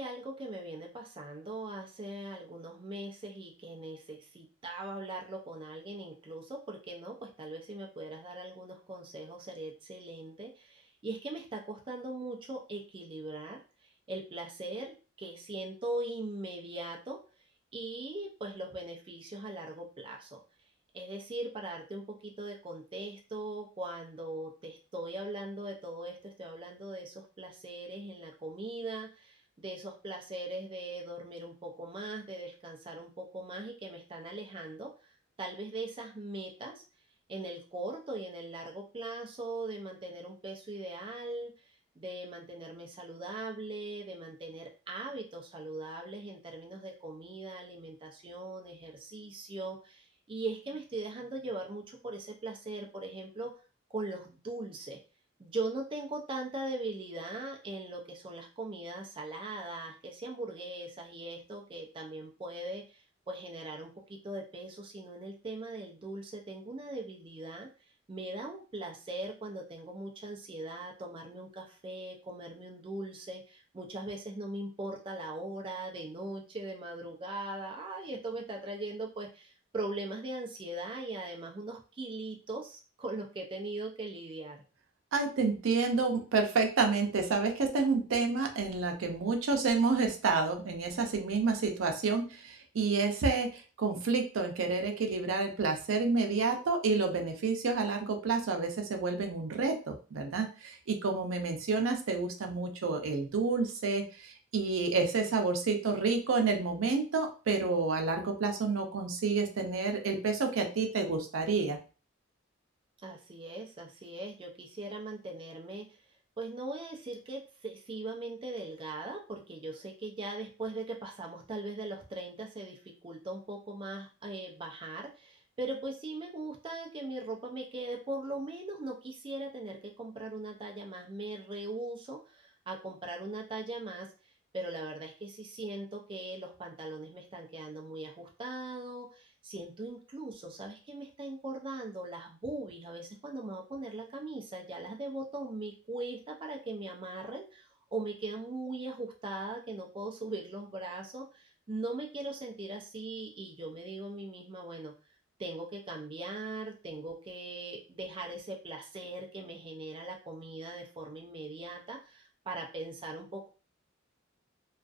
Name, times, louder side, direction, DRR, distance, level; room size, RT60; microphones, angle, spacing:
voice 1, 0.0-13.6 14.1-17.2 17.7-20.4 20.9-35.1 35.4-36.8 37.3-53.5 53.9-55.0 55.4-67.7 68.1-84.6 113.0-116.0 116.4-134.1 134.5-154.9 155.4-163.5, right 2 dB, 25° right, 0 dB, 0.3 m, -40 dB
voice 2, 85.1-111.8, right 4 dB, 85° right, 4 dB, 0.5 m, -29 dB
2.4 x 2.3 x 2.4 m, 0.35 s
head